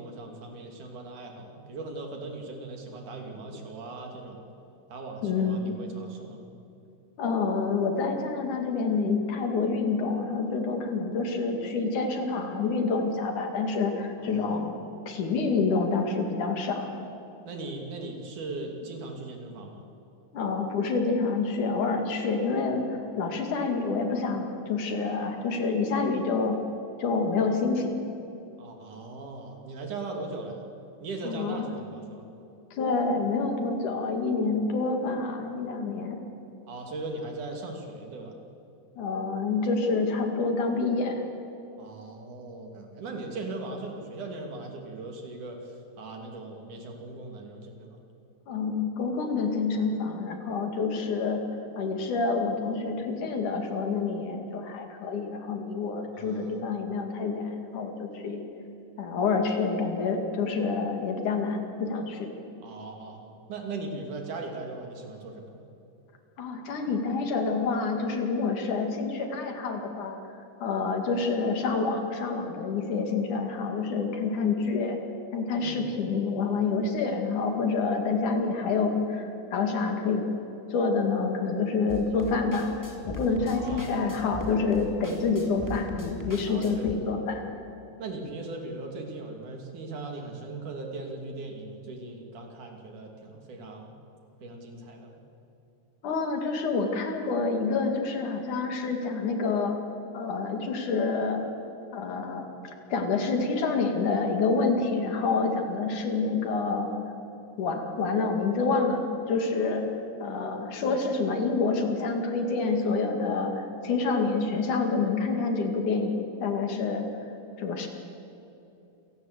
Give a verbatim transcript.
网上上面相关的爱好，比如说很多很多女生可能喜欢打羽毛球啊，这种打网球啊，你嗯。会尝试吗？呃，我在加拿大这边没太多运动，然后最多可能就是去健身房运动一下吧，但是这种体育运动倒是比较少。那你那你是经常去健身房吗？呃，不是经常去，偶尔去，因为老是下雨，我也不想就是就是一下雨就就没有心情。哦哦，你来加拿大多久了呀？你也在加拿大是嗯，吧？你刚说。对，没有多久，一年多吧，一两年。哦，所以说你还在上学对吧？呃，就是差不多刚毕业。哦，OK OK，那你的健身房是学校健身房，还是比如说是一个啊那种面向公共的那种健身房？嗯，公共的健身房，然后就是啊、也是我同学推荐的，说那里就还可以，然后离我住的地方也没有太远，然后我就去，呃，偶尔去，感觉就是也比较懒，不想去。哦哦，那那你比如说在家里待着的话，你喜欢做什么？哦，家里待着的话，就是如果是兴趣爱好的话，呃，就是上网上网的一些兴趣爱好，就是看看剧、看看视频、玩玩游戏，然后或者在家里还有还有啥可以做的呢？可能就是做饭吧，也不能算兴趣爱好，就是得自己做饭，于是就自己做饭。那你平时比如说最近有什么印象让你很深刻的电视剧、电影？你最近刚看，觉得挺非常非常精彩的。哦，就是我看过一个，就是好像是讲那个，呃，就是呃，讲的是青少年的一个问题，然后讲的是那个，完完了，我名字忘了，就是呃，说是什么英国首相推荐所有的青少年学校都能看看这部电影，大概是什么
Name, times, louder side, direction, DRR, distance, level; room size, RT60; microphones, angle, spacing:
voice 1, 0.0-4.4 4.9-6.4 14.2-14.7 17.5-19.9 28.6-30.6 31.0-32.3 36.7-38.4 41.8-48.0 56.1-56.7 62.6-65.6 75.6-75.9 83.4-83.9 86.5-86.9 88.0-93.9 94.4-95.1, right 3 dB, 90° right, 2 dB, 4.2 m, -39 dB
voice 2, 5.2-5.8 7.2-14.8 15.1-16.9 20.3-26.6 27.0-27.9 31.2-31.7 32.7-36.2 39.0-41.2 48.5-51.4 51.8-58.4 59.0-62.3 66.4-70.2 70.6-75.0 75.3-80.2 80.7-87.5 96.0-99.8 100.1-101.5 101.9-102.5 102.9-106.9 107.6-109.9 110.2-117.1 117.6-117.9, left 4 dB, 85° left, 4 dB, 3.8 m, -27 dB
sound 1, 81.9-86.9, equal, 5° left, 2.1 m, -39 dB
27.5 x 18.0 x 8.1 m, 2.8 s
omnidirectional pair, 3.4 m